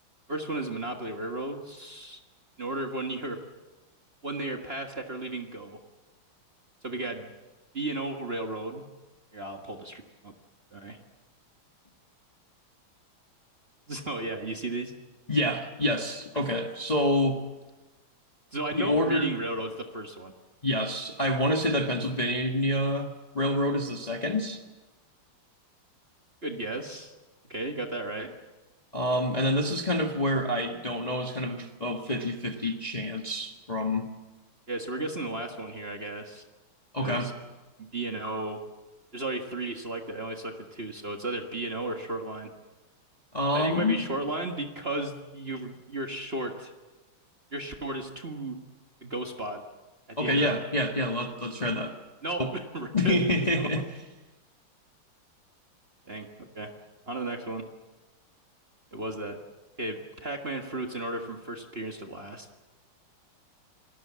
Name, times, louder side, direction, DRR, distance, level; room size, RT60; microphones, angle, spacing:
voice 1, 0.3-2.2 2.6-3.4 4.2-5.8 6.8-7.3 7.7-8.8 9.3-10.3 10.7-11.0 13.9-14.9 18.5-20.3 26.4-27.1 27.4-28.3 34.7-36.4 37.0-37.3 37.8-38.6 39.1-42.5 43.5-46.7 47.5-48.6 49.0-49.6 50.1-50.6 52.2-53.2 53.6-53.7 56.1-56.3 56.5-56.7 57.1-57.7 58.9-59.4 59.8-62.5, right 2 dB, 30° right, 3 dB, 1.6 m, -34 dB
voice 2, 15.3-17.4 18.7-19.3 20.6-24.6 28.9-34.1 36.9-37.3 43.3-44.1 50.2-51.9 52.4-52.5 52.9-53.8, left 1 dB, 20° left, 3 dB, 1.4 m, -27 dB
28.5 x 19.0 x 7.4 m, 1.2 s
omnidirectional pair, 2.3 m